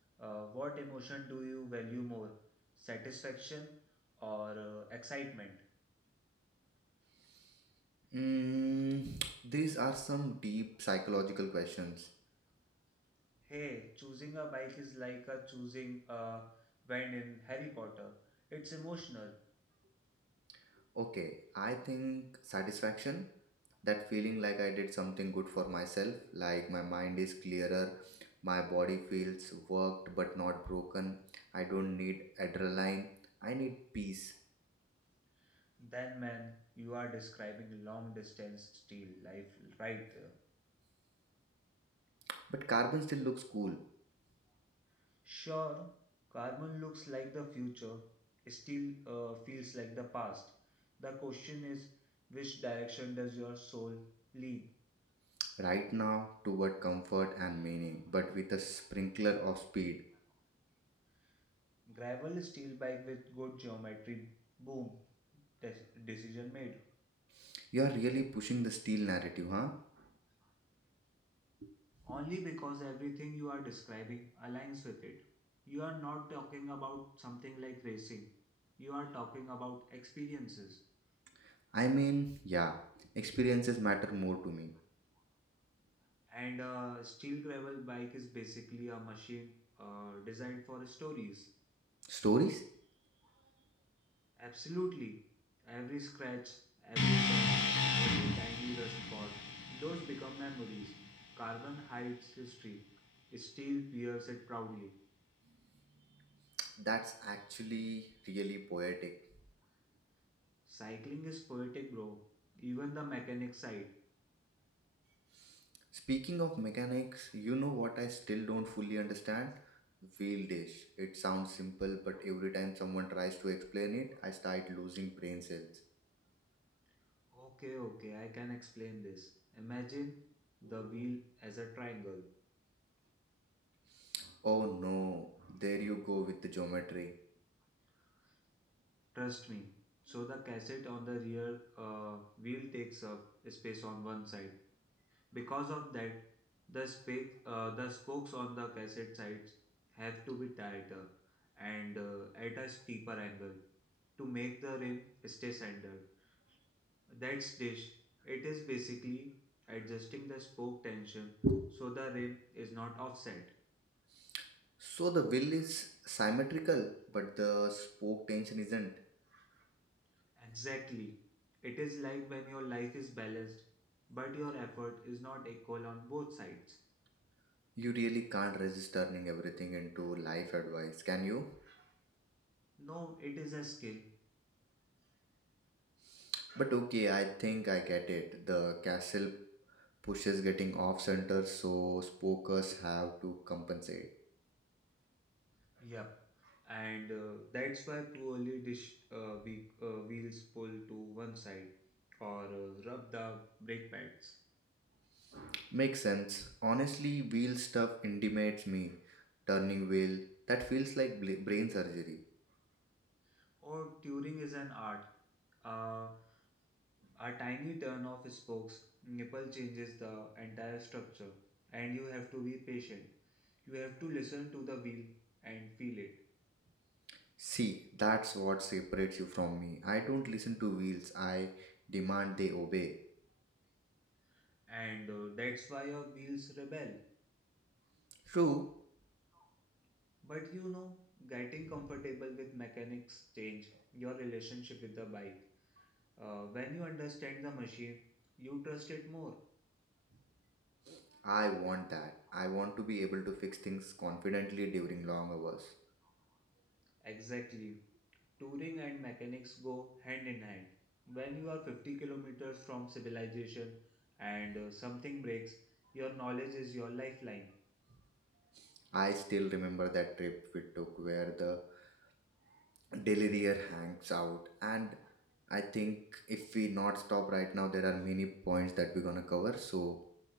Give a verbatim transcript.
Uh, what emotion do you value more, satisfaction or uh, excitement? Mm, these are some deep psychological questions. Hey, choosing a bike is like a choosing a wand in Harry Potter. It's emotional. Okay, I think satisfaction, that feeling like I did something good for myself, like my mind is clearer, my body feels worked but not broken. I don't need adrenaline, I need peace. Then, man, you are describing long distance steel life right there. But carbon still looks cool. Sure, carbon looks like the future, steel uh, feels like the past. The question is, which direction does your soul lean? Right now, toward comfort and meaning, but with a sprinkler of speed. Gravel steel bike with good geometry, boom, Des- decision made. You are really pushing the steel narrative, huh? Only because everything you are describing aligns with it. You are not talking about something like racing, you are talking about experiences. I mean, yeah, experiences matter more to me. And a steel gravel bike is basically a machine uh, designed for stories. Stories? Absolutely. Every scratch, every turn, every tiny rust spot, those become memories. Carbon hides history. Steel wears it proudly. That's actually really poetic. Cycling is poetic, bro. Even the mechanic side. Speaking of mechanics, you know what I still don't fully understand? Wheel dish. It sounds simple, but every time someone tries to explain it, I start losing brain cells. Okay, okay, I can explain this. Imagine the wheel as a triangle. Oh no, there you go with the geometry. Trust me. So the cassette on the rear uh, wheel takes up space on one side. Because of that, the, spa- uh, the spokes on the cassette sides have to be tighter and uh, at a steeper angle to make the rim stay centered. That's dish. It is basically adjusting the spoke tension so the rim is not offset. So the wheel is symmetrical, but the spoke tension isn't. Exactly. It is like when your life is balanced, but your effort is not equal on both sides. You really can't resist turning everything into life advice, can you? No, it is a skill. But okay, I think I get it. The castle pushes getting off center, so spokers have to compensate. Yep. And uh, that's why poorly dished uh, we, uh, wheels pull to one side or uh, rub the brake pads. Makes sense. Honestly, wheel stuff intimates me. Turning wheel, that feels like bla- brain surgery. Or Turing is an art. Uh, a tiny turn of spokes nipple changes the entire structure, and you have to be patient. You have to listen to the wheel and feel it. See, that's what separates you from me. I don't listen to wheels, I demand they obey. And uh, that's why your wheels rebel. True, But you know, getting comfortable with mechanics change your relationship with the bike. Uh, when you understand the machine, you trust it more. I want that. I want to be able to fix things confidently during long hours. Exactly. Touring and mechanics go hand in hand. When you are fifty kilometers from civilization and uh, something breaks, your knowledge is your lifeline. I still remember that trip we took where the Delirier hangs out, and I think if we not stop right now, there are many points that we're gonna cover. So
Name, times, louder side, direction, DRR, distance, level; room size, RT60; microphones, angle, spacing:
voice 1, 0.2-2.3 2.8-3.7 4.2-5.6 13.5-16.5 16.8-18.1 18.5-19.4 35.8-40.3 45.2-45.9 46.3-48.0 48.4-50.4 51.0-51.9 52.3-54.1 54.3-54.7 56.9-57.0 61.9-64.3 64.6-65.0 65.3-66.8 72.0-75.1 75.7-78.3 78.8-80.8 86.3-91.5 94.4-95.2 95.6-97.6 97.9-99.3 99.7-100.9 101.4-102.8 103.3-104.9 110.7-112.2 112.5-113.9 127.3-130.2 130.6-132.3 139.1-139.8 140.1-144.5 145.3-146.2 146.7-149.4 149.9-151.1 151.6-153.6 154.2-156.0 157.1-157.9 158.2-159.3 159.7-161.3 161.7-163.5 170.4-171.1 171.6-173.5 174.1-176.8 182.8-184.1 195.8-196.1 196.6-201.7 202.2-204.3 213.6-215.0 215.6-216.2 217.1-221.4 221.7-223.1 223.7-225.1 225.4-226.1 234.7-237.0 240.2-245.3 246.2-248.0 248.4-249.3 257.0-257.8 258.4-260.7 261.1-263.8 264.2-265.5 265.9-267.5, equal, 10° right, 2 dB, 1.3 m, -45 dB
voice 2, 8.1-12.1 20.9-23.3 23.8-31.1 31.5-33.1 33.4-34.3 42.5-43.8 55.6-60.0 67.4-69.7 81.4-82.8 83.1-84.7 92.1-92.6 106.8-109.1 115.4-115.5 116.1-119.5 120.2-125.7 130.6-131.0 134.0-137.1 161.4-161.6 164.3-164.4 164.8-168.9 177.8-181.8 186.1-189.3 190.0-194.1 205.3-208.9 209.5-212.2 227.4-232.9 238.3-238.6 250.9-255.7 268.6-268.7 268.9-271.6 272.9-275.0 275.5-280.0, right 2 dB, 60° right, 6 dB, 0.8 m, -37 dB
sound 1, 97.0-101.1, left 3 dB, 80° left, 1.4 m, -35 dB
10.0 x 4.9 x 4.9 m, 0.63 s
head